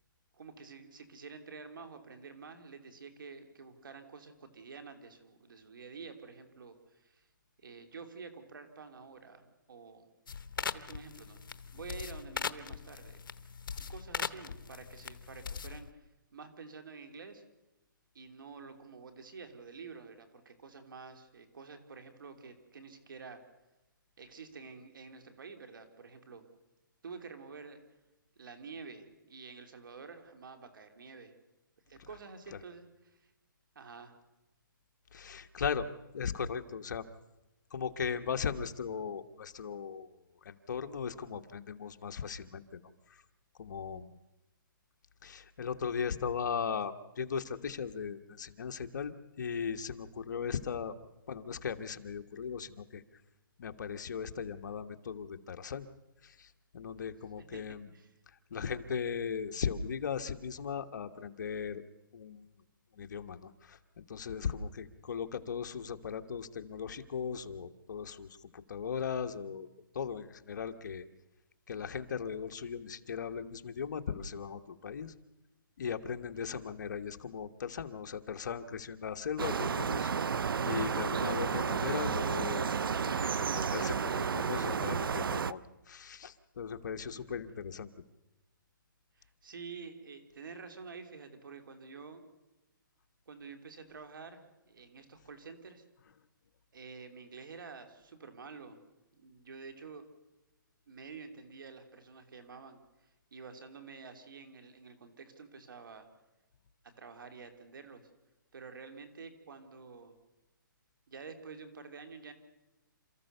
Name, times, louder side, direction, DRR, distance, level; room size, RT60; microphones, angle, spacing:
voice 1, 0.3-7.3 7.6-10.1 10.6-13.2 13.8-17.4 18.1-23.4 24.2-26.5 27.0-27.8 28.4-31.4 31.9-33.3 33.7-34.2 57.4-57.6 57.9-58.1 76.3-76.6 89.1-92.2 93.3-95.8 96.7-98.8 99.1-100.0 100.9-106.1 107.0-108.1 108.5-110.1 111.1-112.3, right 5 dB, 70° right, 7 dB, 3.0 m, -49 dB
sound 1, 10.3-15.9, left 6 dB, 75° left, 1.0 m, -40 dB
voice 2, 35.1-35.9 36.1-37.0 37.7-43.2 43.6-44.1 45.2-50.9 51.3-53.0 53.6-55.9 56.2-57.9 58.3-61.8 62.1-62.5 62.9-69.7 69.9-71.0 71.7-75.1 75.8-80.1 80.6-87.9, left 6 dB, 55° left, 7 dB, 1.3 m, -38 dB
sound 2, 79.4-85.5, right 6 dB, 85° right, 0.6 m, -32 dB
28.0 x 14.5 x 6.7 m, 1.0 s
hypercardioid pair, 165°, 11 cm